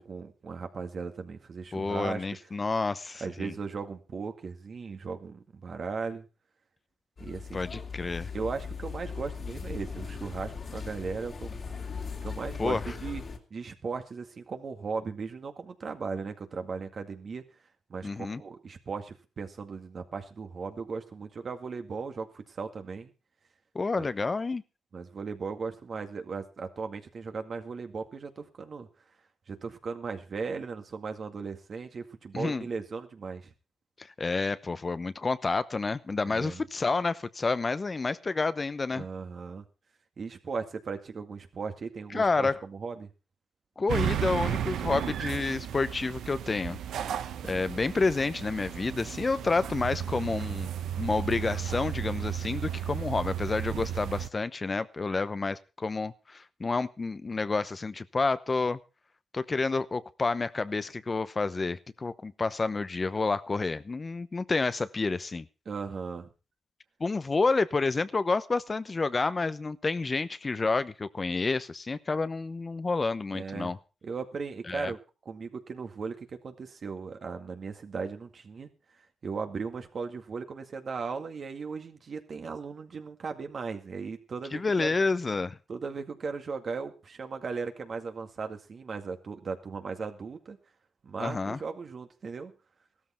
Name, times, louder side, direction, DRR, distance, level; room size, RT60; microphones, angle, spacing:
voice 1, 0.0-2.3 3.2-6.3 7.2-7.9 8.3-11.6 12.2-13.2 13.5-17.4 17.9-23.1 24.0-24.1 24.9-28.9 29.5-33.5 36.2-36.6 38.9-39.6 40.2-43.1 65.7-66.3 73.3-73.7 74.0-75.0 75.3-78.7 79.2-84.9 85.7-90.6 91.0-92.5, right 5 dB, 60° right, 6 dB, 2.0 m, -37 dB
voice 2, 1.7-3.5 7.5-8.3 12.6-12.8 18.0-18.4 23.7-24.6 32.3-32.7 34.0-39.1 42.1-42.6 43.8-46.8 47.4-50.7 51.0-58.8 59.3-65.5 67.0-73.8 74.7-74.9 84.5-85.6 91.2-91.6, left 3 dB, 40° left, 14 dB, 0.9 m, -29 dB
sound 1, 7.2-13.4, left 5 dB, 55° left, 2.7 m, -39 dB
sound 2, 43.9-54.3, right 10 dB, 85° right, 0.8 m, -34 dB
15.0 x 13.5 x 4.4 m, 0.33 s
supercardioid pair, 55°, 0 cm